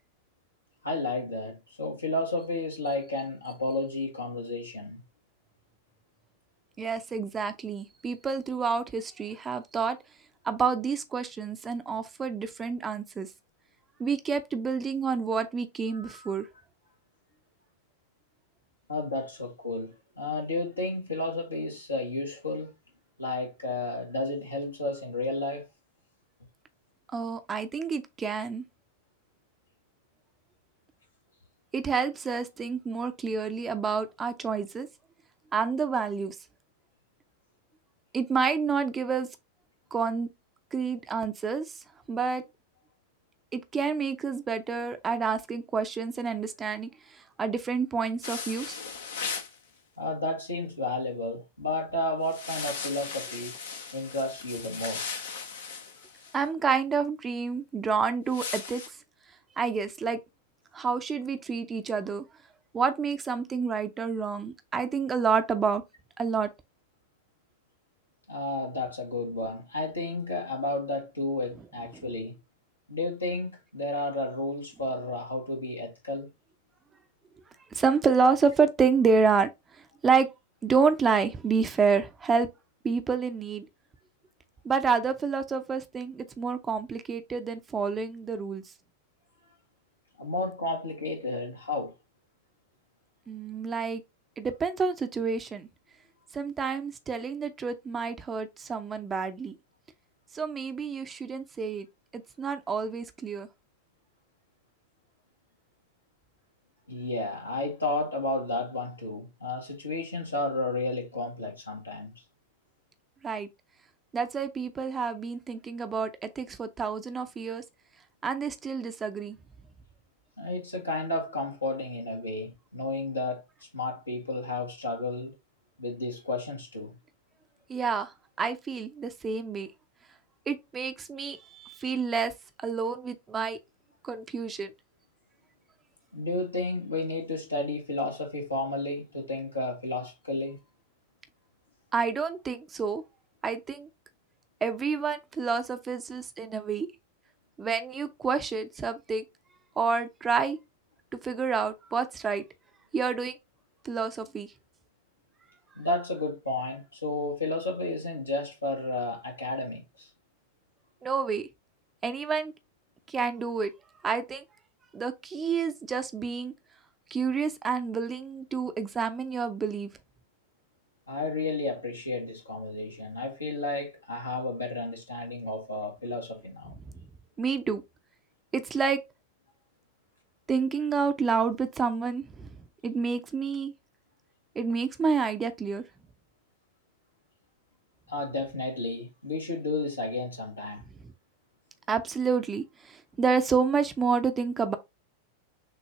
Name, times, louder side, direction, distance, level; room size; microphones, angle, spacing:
voice 1, 0.8-5.0 15.9-16.4 18.9-22.7 23.2-25.6 50.0-53.5 53.9-55.1 68.3-72.4 72.9-76.3 90.2-91.9 106.9-112.1 120.4-123.4 123.7-125.3 125.8-126.9 136.1-140.6 155.8-160.1 171.1-176.8 188.1-190.8, left 2 dB, 80° left, 1.7 m, -32 dB
voice 2, 6.8-10.0 10.4-13.3 14.0-16.5 27.1-28.7 31.7-34.9 35.5-36.4 38.1-39.3 39.9-40.3 40.7-41.8 42.1-42.4 43.5-48.8 56.3-59.0 59.6-60.2 60.7-62.2 62.7-65.8 66.2-66.5 72.0-72.1 77.7-79.5 80.0-80.3 80.6-82.5 82.8-83.7 84.6-88.6 93.3-94.0 94.4-95.7 96.3-99.5 100.3-101.9 102.1-103.5 113.2-113.5 114.1-117.6 118.2-119.4 127.7-129.7 130.5-132.3 132.6-133.6 134.0-134.7 141.9-143.0 143.4-143.9 144.6-146.9 147.6-149.2 149.8-150.6 151.1-152.4 152.9-153.4 153.8-154.5 161.0-161.5 162.0-162.5 163.1-163.7 164.0-164.4 164.9-166.5 167.1-169.9 176.8-176.9 177.4-177.8 178.5-179.0 180.5-182.5 182.8-183.7 184.6-185.8 191.9-194.8, right 5 dB, 20° right, 0.6 m, -28 dB
sound 1, 48.2-49.6 52.3-56.4 58.3-58.9, left 5 dB, 65° left, 1.0 m, -37 dB
6.3 x 2.6 x 2.8 m
figure-of-eight pair, 90°, 0 cm